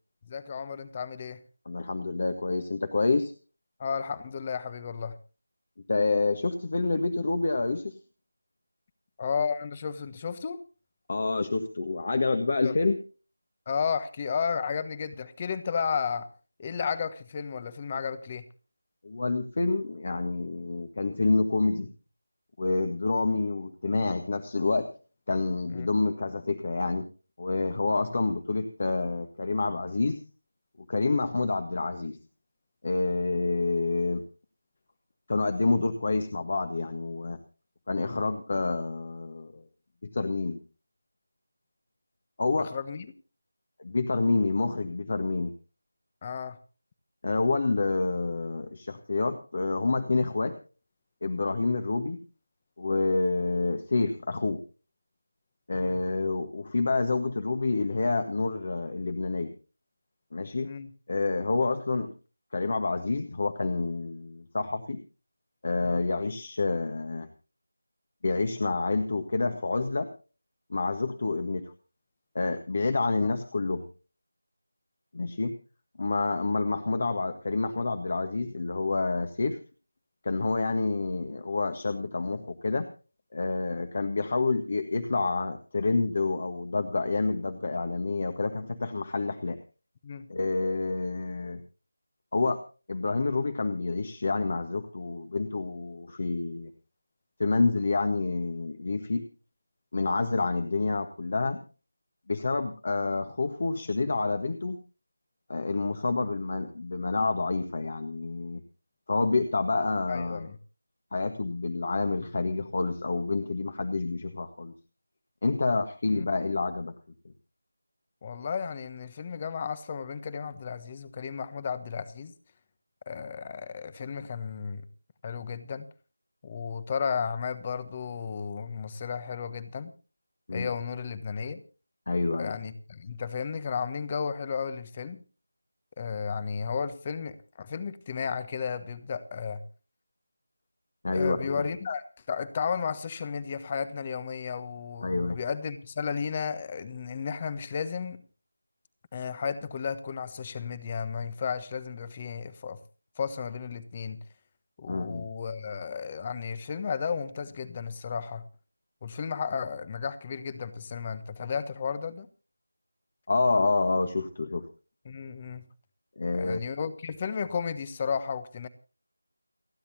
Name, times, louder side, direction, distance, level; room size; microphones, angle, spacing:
voice 1, 0.3-1.4 3.8-5.2 9.2-10.6 12.6-12.7 13.7-16.3 16.6-18.4 25.7-25.9 42.7-43.1 46.2-46.6 55.7-56.0 60.6-60.9 65.8-66.0 73.2-73.3 90.0-90.2 110.1-110.6 116.1-116.3 118.2-122.3 123.1-124.8 125.2-125.9 126.4-129.9 130.5-131.6 132.4-135.2 136.0-139.6 141.1-148.2 149.1-152.8 153.2-154.2 154.8-158.4 159.0-162.3 165.0-165.6 166.3-168.7, left 6 dB, 25° left, 1.2 m, -33 dB
voice 2, 1.6-3.3 5.9-7.9 11.1-13.0 19.0-21.9 22.6-24.9 25.3-27.0 27.4-30.2 30.9-32.2 32.8-34.2 35.3-37.4 37.9-39.6 40.0-40.6 42.4-42.7 43.8-45.5 47.2-50.6 51.2-52.2 52.8-54.6 55.7-59.5 60.3-60.7 61.1-62.1 62.5-65.0 65.6-67.3 68.2-70.1 70.7-71.7 72.3-73.9 75.1-75.5 76.0-79.6 80.2-82.9 83.3-89.6 90.3-91.6 92.3-92.6 92.9-96.7 97.4-99.3 99.9-101.6 102.3-104.8 105.5-108.6 109.1-110.5 111.1-114.7 115.4-117.0 130.5-130.7 132.1-132.6 141.0-141.7 145.0-145.4 154.9-155.3 163.3-164.7 166.2-166.6, left 3 dB, 45° left, 1.6 m, -28 dB
29.5 x 10.0 x 2.8 m
figure-of-eight pair, 165°, 0 cm